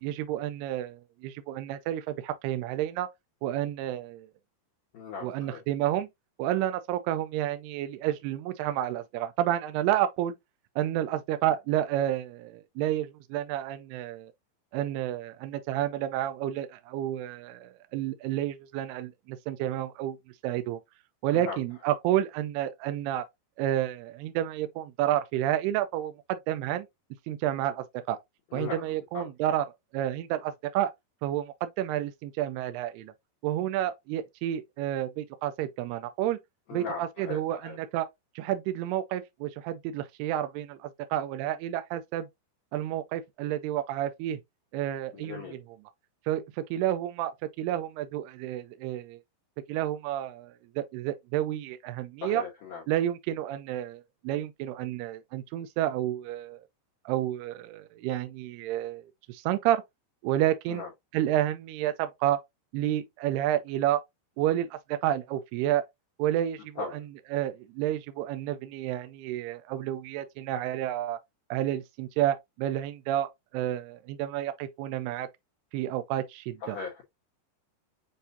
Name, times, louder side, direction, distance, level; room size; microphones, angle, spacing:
voice 1, 0.0-3.1 3.4-4.3 5.2-6.1 6.4-10.4 10.8-14.3 14.7-20.2 20.4-20.8 21.2-23.3 23.6-26.9 27.3-28.2 28.5-29.7 29.9-30.9 31.2-33.1 33.4-36.4 36.7-38.1 38.4-42.3 42.7-44.4 44.7-45.4 46.3-49.2 49.7-52.4 52.9-56.6 57.1-59.8 60.2-60.8 61.1-62.4 62.7-64.0 64.4-65.8 66.2-67.0 67.3-71.2 71.5-75.3 75.7-76.8, right 12 dB, 85° right, 2.4 m, -30 dB
voice 2, 4.9-5.6 21.3-21.6 28.5-29.3 36.7-37.8 45.1-45.5 52.2-52.8 60.7-60.9 66.8-67.0 76.6-77.0, left 6 dB, 80° left, 1.5 m, -38 dB
7.4 x 2.7 x 2.6 m
omnidirectional pair, 5.1 m